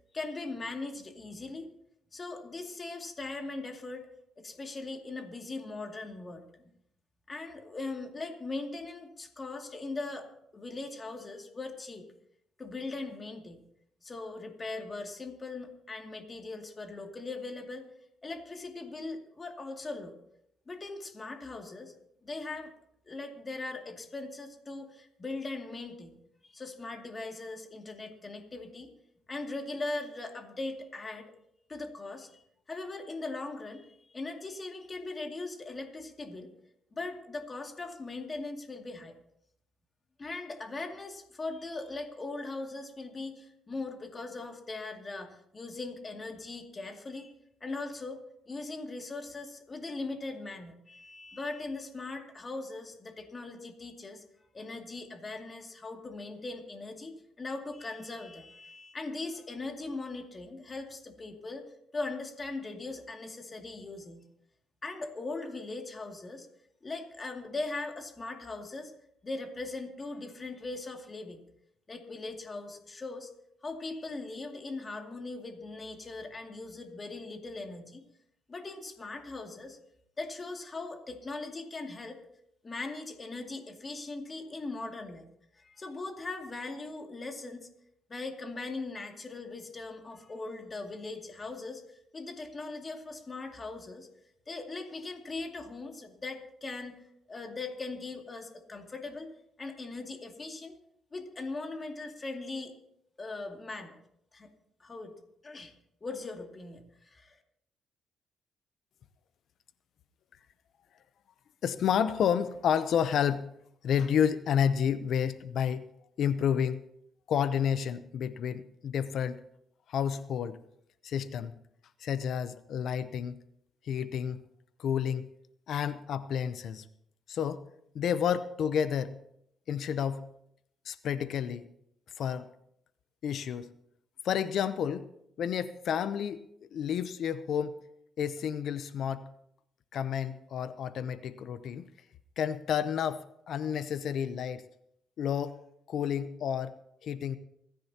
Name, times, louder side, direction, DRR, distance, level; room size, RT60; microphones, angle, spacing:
voice 1, 0.1-1.7 2.1-4.1 4.4-6.5 7.3-10.3 10.5-12.1 12.6-13.6 14.0-17.9 18.2-20.2 20.7-21.9 22.2-22.7 23.1-26.2 26.4-28.9 29.3-31.3 31.7-36.5 36.9-39.1 40.2-47.3 47.6-54.2 54.5-61.7 61.9-64.3 64.8-66.5 66.8-68.9 69.2-71.4 71.9-73.3 73.6-78.0 78.5-79.8 80.2-82.2 82.6-85.3 85.5-87.7 88.1-94.1 94.5-99.3 99.6-100.7 101.1-102.7 103.2-104.0 104.3-104.5 104.8-105.1 105.4-105.7 106.0-107.4, left 3 dB, 30° left, 3 dB, 2.4 m, -40 dB
voice 2, 111.6-113.5 113.8-115.9 116.2-116.8 117.3-119.4 119.9-120.6 121.0-121.5 122.0-123.4 123.8-124.4 124.8-125.3 125.7-126.9 127.3-127.6 127.9-129.2 129.7-130.3 130.8-131.7 132.2-132.5 133.2-133.7 134.2-135.1 135.4-136.4 136.7-137.8 138.2-139.3 139.9-141.9 142.4-144.6 145.2-145.6 145.9-147.4, left 8 dB, 70° left, 14 dB, 0.7 m, -30 dB
28.0 x 10.5 x 2.9 m, 0.74 s
cardioid pair, 90°, 0 cm